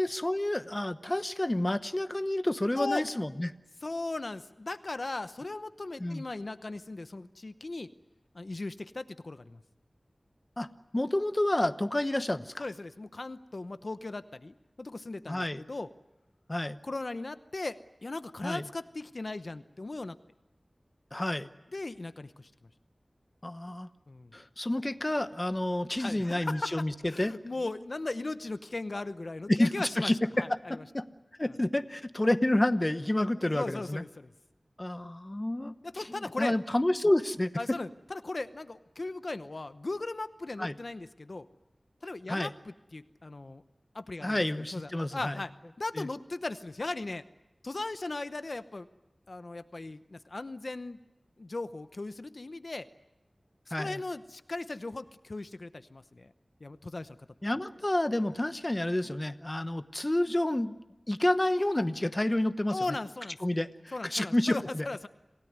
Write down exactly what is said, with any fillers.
で、そういう、あ、確かに街中にいるとそれはないすそう、もんね。そうなんす。だから、それを求めて、うん。今田舎に住んでるその地域に、あ、移住してきたっていうところがあります。あ、もともとは都会にいらっしゃるんですか？そうですそうです。もう関東、ま、東京だったりのとこ住んでたんですけはい。ど、はい。コロナになって、いやなんかはい。体使って生きてないじゃんって思うようなって。はい。で、田舎に引っ越してきました。ああ、うん。その結果、あの、地はい。図にない道を見つけてもう、なんだ命の危険があるぐらいの経験はしました。はい、ありました。はい。ね、トレイルランで行きまくってるわそうそう、けですね。そうですそうです。ああ。いや、とただこまあ、でもれ楽しそうですね。あ、そうなんただこれ、なんか興味深いのは、Google マップでははい。載ってないんですけど、例えばヤはい。マップっていう、あの、アプリがあるんはい、ですけど、登山知ってます。あ、はい。はい。だとええ。載ってたりするんです。やはりね、登山者の間ではやっぱ、あの、やっぱり、なんすか、安全情報を共有するという意味で、そこらはい。辺のしっかりした情報をき共有してくれたりしますね。やま登山者の方って。ヤマパでも確かにあれですよね、あの、通常行かないような道が大量に載ってますよね。そうなんすそうなんす。口コミでそうなんすそう口コなんす。ミ情報で。そうなんそうなんす。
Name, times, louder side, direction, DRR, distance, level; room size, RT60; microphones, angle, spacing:
voice 1, 0.0-3.5 6.0-6.2 10.6-10.7 10.9-12.6 15.3-15.6 16.5-16.8 18.4-18.7 21.1-21.5 23.4-23.9 24.3-27.3 29.5-31.1 31.4-34.0 34.8-37.5 40.6-40.8 42.3-42.5 44.2-45.4 45.9-46.1 53.7-54.0 57.4-60.8 61.1-62.8 63.4-64.9, left 1 dB, 30° left, 11 dB, 0.9 m, -29 dB
voice 2, 3.8-7.9 8.3-9.6 12.6-15.9 16.8-20.2 21.7-22.5 24.1-24.3 26.0-26.7 27.1-30.1 30.4-30.8 33.4-34.3 35.8-36.6 37.6-41.5 42.0-42.5 42.9-43.6 43.9-44.5 44.7-45.5 45.8-47.2 47.6-48.9 49.3-51.0 51.4-52.9 53.7-56.3 56.6-57.2 62.7-63.4 63.9-65.1, left 2 dB, 65° left, 11 dB, 0.8 m, -38 dB
27.5 x 17.5 x 9.5 m, 0.99 s
wide cardioid pair, 65°, 0 cm